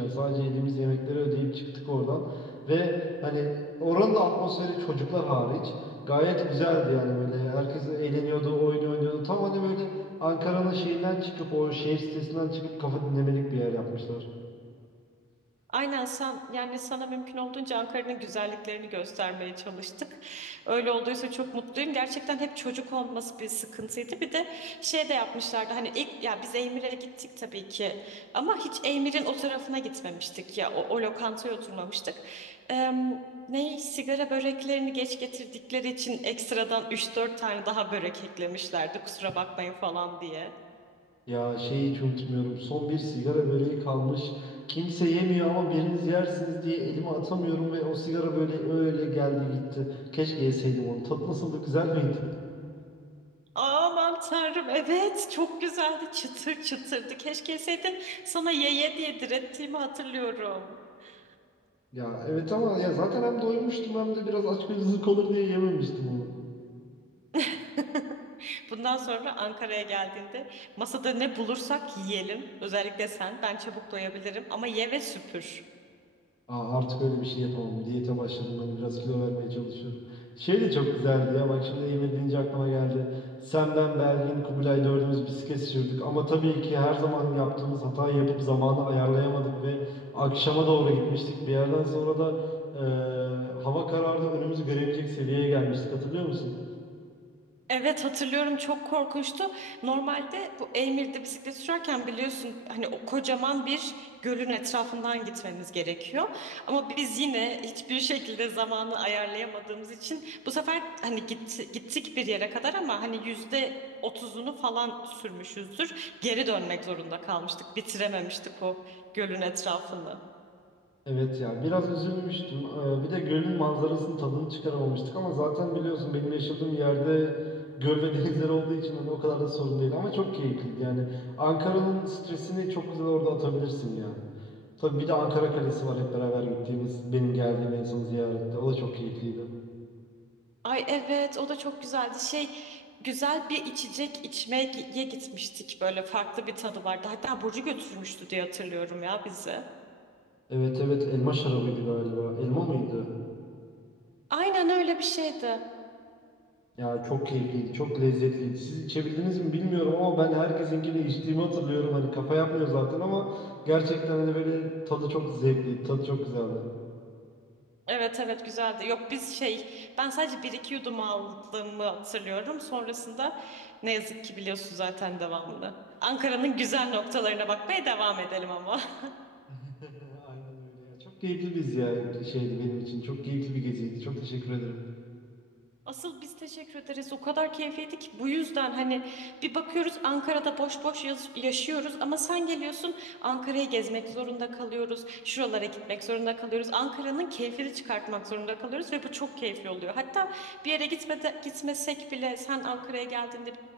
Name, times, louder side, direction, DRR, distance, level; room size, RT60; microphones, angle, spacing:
voice 1, 0.0-2.9 3.2-3.5 3.8-5.7 6.0-9.9 10.2-14.2 41.3-52.2 61.9-66.3 76.5-83.2 83.5-92.3 92.7-96.5 121.1-127.3 127.8-134.2 134.8-139.5 150.5-153.1 156.8-166.6 179.5-180.9 181.2-184.8, equal, 20° left, 1 dB, 1.4 m, -28 dB
voice 2, 15.7-19.9 20.2-33.2 33.5-40.5 53.6-60.8 61.0-61.2 67.3-68.0 68.4-75.6 97.7-113.7 114.0-117.6 117.8-120.2 140.6-145.1 145.3-149.6 154.3-155.6 167.9-175.7 176.0-179.1 185.9-187.9 188.1-203.6, right 4 dB, 35° right, 10 dB, 0.5 m, -31 dB
18.5 x 15.5 x 2.8 m, 2.3 s
head